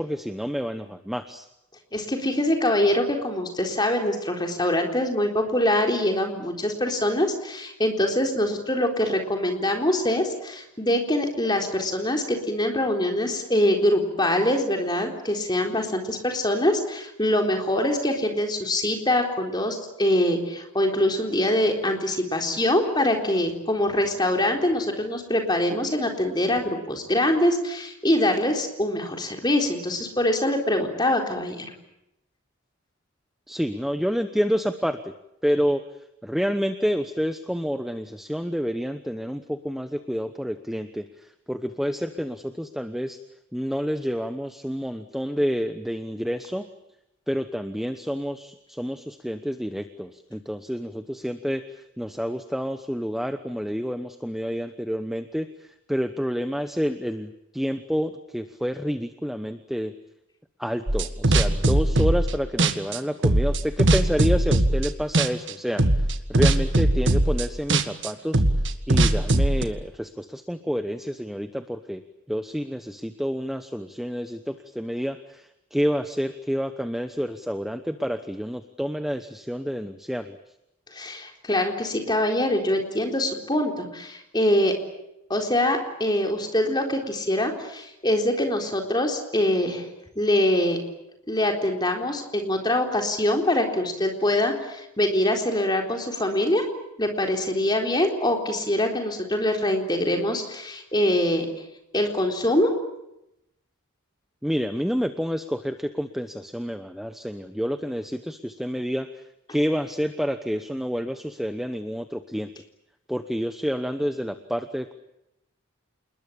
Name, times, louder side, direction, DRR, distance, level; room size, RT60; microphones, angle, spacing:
voice 1, 0.0-1.5 33.5-35.1 35.4-35.8 36.2-41.0 41.5-43.2 43.5-46.6 47.3-59.9 60.6-65.8 66.3-68.4 68.9-72.0 72.3-80.4 104.4-109.1 109.5-112.5 113.1-114.9, equal, ahead, 8 dB, 0.9 m, -29 dB
voice 2, 1.9-31.7 80.9-84.7 85.3-89.9 90.2-90.8 91.3-96.6 97.0-101.5 101.9-102.7, left 1 dB, 20° left, 3 dB, 3.9 m, -24 dB
sound 1, 60.9-62.3 62.6-64.9 65.1-65.5 65.8-69.6, right 1 dB, 55° right, 1.8 m, -20 dB
28.5 x 21.0 x 8.7 m, 0.85 s
head